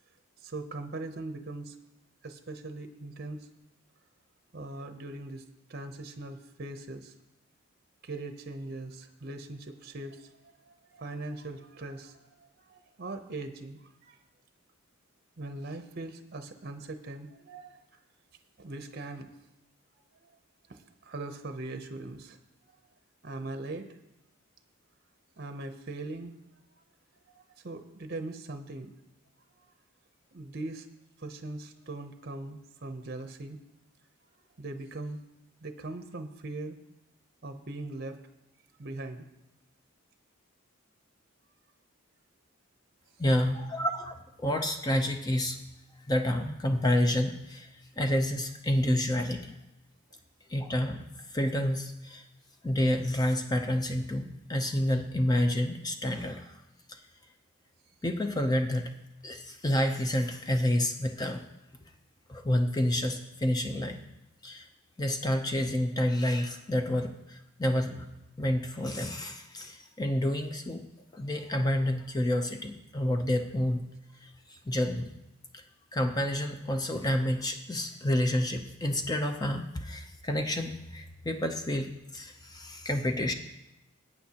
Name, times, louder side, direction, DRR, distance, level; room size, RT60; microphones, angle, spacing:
voice 1, 0.4-1.8 2.2-3.5 4.5-5.4 5.7-7.1 8.0-14.2 15.4-17.8 18.6-19.3 20.2-20.3 20.7-22.4 23.2-24.0 25.4-26.3 27.3-28.9 30.3-30.9 31.2-33.6 34.6-35.2 35.6-36.8 37.4-38.2 38.8-39.3, right 2 dB, 45° right, 7 dB, 0.7 m, -40 dB
voice 2, 43.2-45.6 46.1-47.7 48.0-49.5 50.5-52.2 52.6-56.6 56.9-57.0 58.0-58.9 59.2-61.4 62.3-64.0 64.4-64.7 65.0-68.1 68.4-70.8 71.1-73.9 74.2-75.1 75.5-75.6 75.9-83.3, left 1 dB, 20° left, 5 dB, 0.6 m, -29 dB
18.0 x 8.6 x 2.9 m, 0.91 s
head